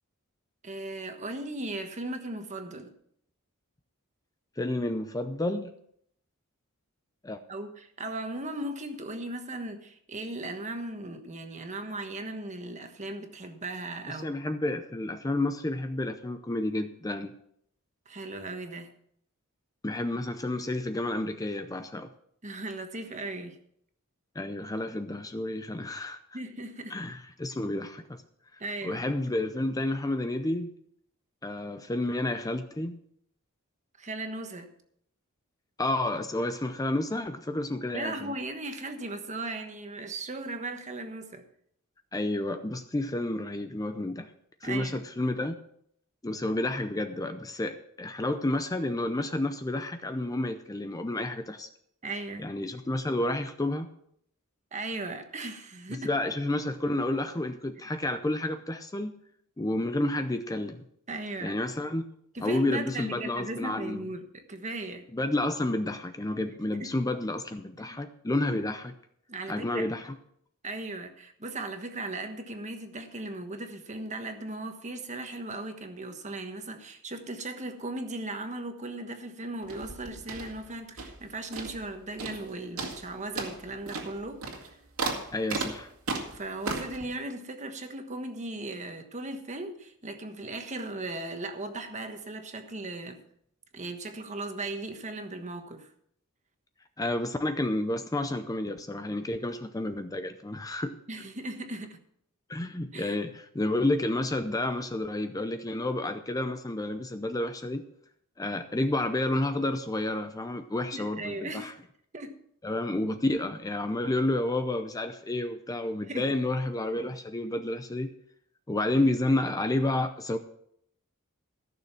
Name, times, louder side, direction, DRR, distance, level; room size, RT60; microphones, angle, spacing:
voice 1, 0.6-2.9 7.5-14.4 18.1-18.9 22.4-23.5 26.3-27.0 28.6-29.0 34.0-34.7 37.9-41.4 44.6-45.0 52.0-52.5 54.7-56.1 61.1-61.6 62.3-65.0 66.8-66.9 67.8-68.0 69.3-69.9 70.6-84.4 86.2-93.2 93.7-95.9 101.1-102.0 102.9-103.2 110.9-111.7 112.1-112.4 116.1-116.3, right 2 dB, 35° right, 6 dB, 1.3 m, -37 dB
voice 2, 4.6-5.7 7.2-7.4 14.1-17.3 19.8-22.1 24.4-26.2 26.9-28.2 28.8-30.7 31.4-33.0 35.8-38.3 42.1-44.3 44.6-45.5 46.2-51.7 52.4-53.9 56.0-59.1 59.6-60.8 61.4-62.1 62.4-64.1 65.1-68.9 69.4-70.1 85.3-85.9 97.0-101.0 102.5-107.8 108.4-111.7 112.6-118.1 118.7-120.4, left 1 dB, 15° left, 8 dB, 0.6 m, -30 dB
sound 1, 79.6-81.2 81.5-81.9 82.2-82.5 82.8-87.0, right 3 dB, 75° right, 2.2 m, -35 dB
15.0 x 6.7 x 5.9 m, 0.70 s
head